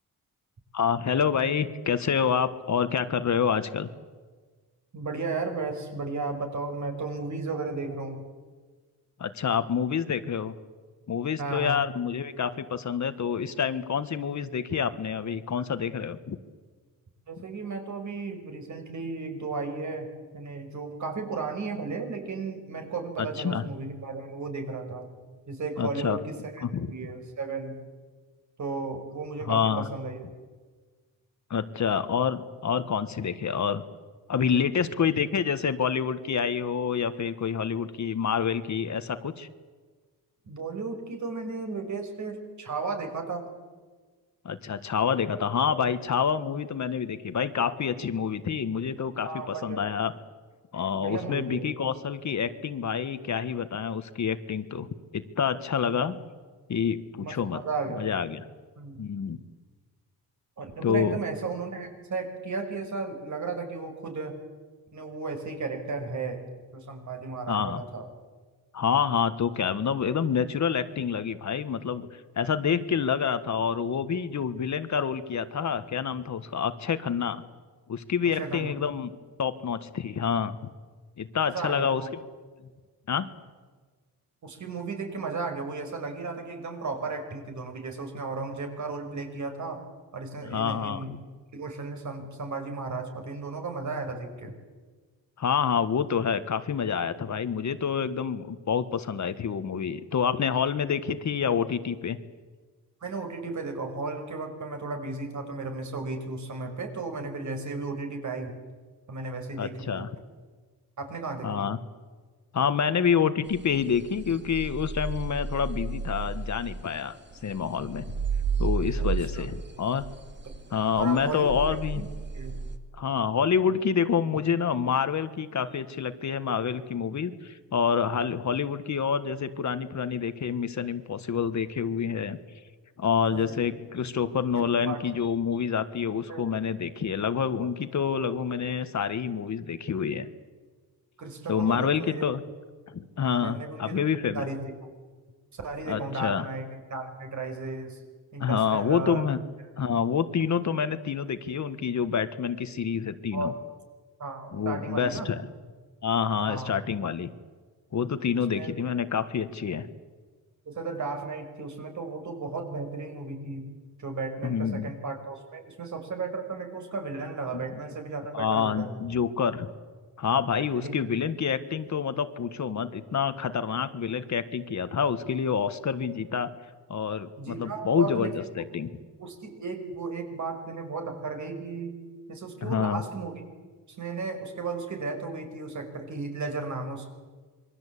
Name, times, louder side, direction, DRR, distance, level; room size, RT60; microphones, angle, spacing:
voice 1, 0.7-3.9 9.2-10.5 11.1-16.4 23.2-23.6 25.8-26.2 26.6-26.9 29.5-29.9 31.5-33.8 34.3-39.5 44.4-50.1 50.7-56.1 56.7-57.6 58.0-58.4 59.0-59.4 60.8-61.2 67.5-67.8 68.7-72.1 72.4-77.4 77.9-79.1 79.4-80.6 81.2-82.0 83.1-83.3 90.5-91.2 95.4-102.2 109.6-110.1 111.4-111.8 112.5-117.1 117.4-118.1 118.6-120.0 120.7-122.0 123.0-132.4 133.0-140.3 141.5-142.4 142.9-144.5 145.9-146.4 148.4-149.4 149.8-153.5 154.5-155.4 156.0-157.3 157.9-159.9 164.4-164.9 167.5-167.6 168.3-169.7 170.2-176.5 176.9-178.9 182.6-183.0, left 7 dB, 50° left, 11 dB, 1.6 m, -27 dB
voice 2, 4.9-8.2 11.4-11.8 17.3-25.1 25.5-27.7 28.6-30.2 40.5-43.5 49.2-49.8 51.0-51.7 57.2-58.1 58.8-59.0 60.6-64.4 64.9-66.4 66.7-68.1 78.2-78.8 81.4-82.1 84.4-89.8 90.1-91.1 91.5-94.6 103.0-108.6 109.1-110.1 111.0-111.6 119.0-119.1 119.3-119.4 121.0-121.5 121.9-122.1 122.3-122.6 133.3-133.7 134.5-135.0 136.3-136.5 141.2-142.3 143.4-144.0 144.3-144.8 145.5-146.6 146.9-148.0 148.3-149.2 153.3-153.5 154.2-155.3 156.5-156.7 158.5-158.7 160.7-163.7 164.0-168.9 170.7-171.0 177.4-178.6 179.2-182.0 182.3-183.3 183.9-187.1, right 3 dB, 50° right, 5 dB, 5.9 m, -34 dB
sound 1, 113.5-116.9 117.3-122.8, right 5 dB, 30° right, 2.2 m, -32 dB
27.0 x 23.0 x 8.5 m, 1.4 s
cardioid pair, 110°, 36 cm